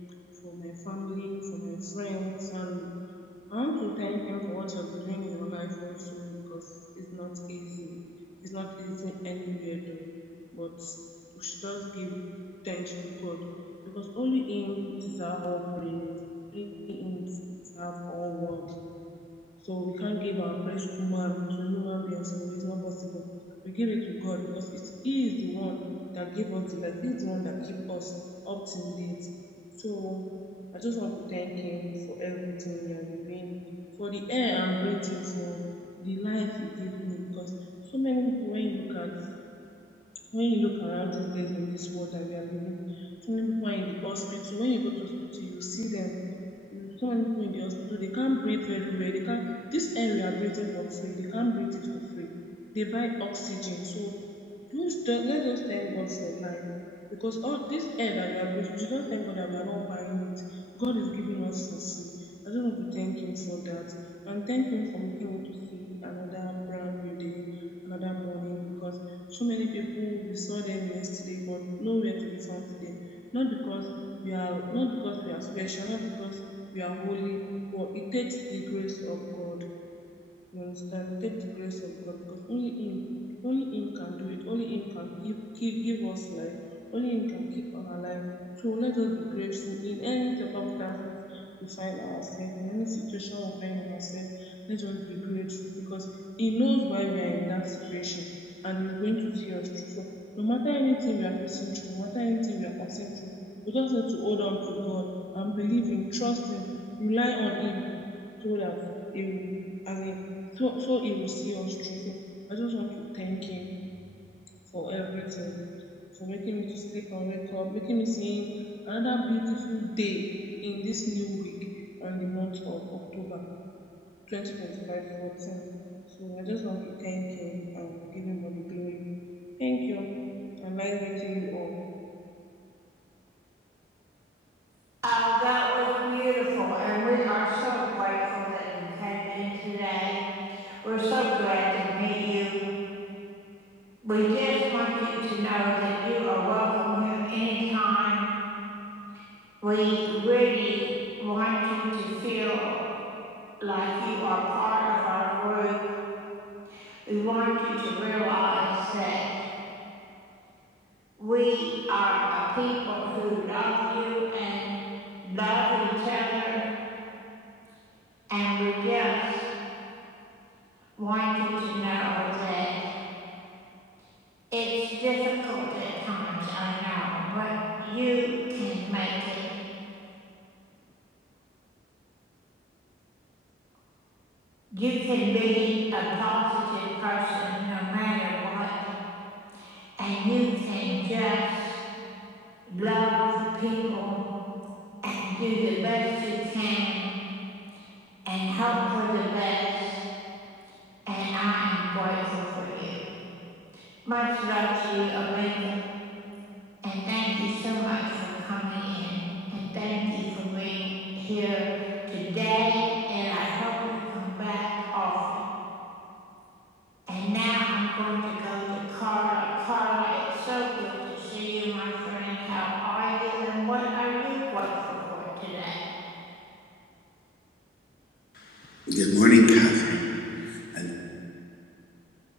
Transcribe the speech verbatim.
for my family, for my friends, and I want to thank him for what you're doing in your life also because it's not easy. It's not easy anywhere though, but we should just give thanks to God because only Him deserve all praise, only Him deserve all worship. So we can't give our praise to man, to human beings, so it's not possible. We give it to God because it's He is the one that gave us the life, He is the one that keep us up to date. So I just want to thank Him for everything He has been doing, for the air I'm breathing, for the life He gave me. Because so many people, when you look at when you look around these days in this world that we are living, so many people are in the hospital. When you go to hospital, you see them. You so many people in the hospital, they can't breathe very well. They can't. This air we are breathing for free. They can't breathe it for free. They buy oxygen. So just don't- let us thank God for life. Because all this air that we are breathing, we don't thank God that we are not buying it. God is giving us for free. I just want to thank Him for that. And thank Him for making me to see another brand new day, another morning. Because so many people we saw them yesterday, but nowhere to be found today. Not because we are not because we are special, not because we are holy, but it takes the grace of God. You understand? Take the grace of God because only Him, only Him can do it. Only Him can give, give, give us life. Only Him can keep our life. So let us be grateful in any circumstances we find ourselves, in any situation we find ourselves. Let us be grateful because He knows why we are in that situation and He's going to see us through. So no matter anything we are facing through, no matter anything we are passing through, we just need to hold on to God and believe Him, trust Him, rely on Him so that He will, I mean, so, so He will see us through. So I just want to thank Him for everything, for making me to sleep and wake up, making me see another beautiful day in this new week on the month of October twenty twenty-five fourteen. So I just want to thank Him and give Him all the glory. Thank you. And nice meeting you all. Uh, that was beautiful, and we are so grateful that you came in today. We're so glad to meet you. We just want you to know that you are welcome here anytime. We really want you to feel like you are part of our group. We want you to realize that we are a people who love you and love each other, and we just want you to know that it's difficult at times, I know, but you can make it. You can be a positive person no matter what, and you can just love people and do the best you can and hope for the best, and I am grateful for you. Much love to you, Aretha, and thank you so much for coming in, and thank you for being here today, and I hope you come back often. And now I'm going to go to Carla. Carla, it's so good to see you, my friend. How are you, and what are you grateful for today? Good morning, Catherine. And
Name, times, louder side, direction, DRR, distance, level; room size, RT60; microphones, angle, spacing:
voice 1, 0.4-2.9 3.5-6.6 7.0-8.0 8.4-10.1 10.5-10.9 11.3-12.1 12.6-13.4 13.9-16.2 16.5-17.2 17.7-18.9 19.6-23.2 23.6-25.8 26.1-28.1 28.4-29.1 29.8-30.3 30.7-33.5 34.0-35.6 36.0-37.5 37.9-39.1 40.3-46.1 46.7-52.3 52.7-54.1 54.7-56.6 57.2-60.3 60.7-62.1 62.4-63.8 64.2-65.4 65.7-67.4 67.8-69.0 69.3-72.9 73.3-73.9 74.2-76.4 76.7-77.4 77.7-79.6 80.5-83.0 83.4-86.5 86.9-88.2 88.6-96.0 96.4-98.3 98.6-100.0 100.4-103.3 103.6-105.1 105.3-106.7 107.0-107.8 108.4-108.7 109.1-109.5 109.9-110.2 110.5-112.1 112.5-113.7 114.7-115.6 116.2-118.5 118.8-120.3 120.6-121.5 122.0-123.4 124.3-125.6 126.2-129.0 129.6-130.1 130.6-131.8, left 1 dB, 35° left, 1 dB, 1.6 m, -32 dB
voice 2, 135.0-140.2 140.5-142.7 144.0-148.3 149.6-150.9 151.2-152.8 153.6-155.8 156.7-159.5 161.2-164.8 165.2-166.7 168.3-169.5 171.0-173.0 174.5-179.6 184.7-188.9 189.5-191.8 192.7-194.2 195.0-197.1 198.2-200.1 201.1-203.1 203.7-205.8 206.8-215.4 217.1-225.8, equal, 15° right, -9 dB, 2.6 m, -28 dB
voice 3, 228.3-230.0 230.4-230.9, left 2 dB, 55° left, 0 dB, 1.9 m, -21 dB
15.0 x 11.5 x 7.3 m, 2.6 s
head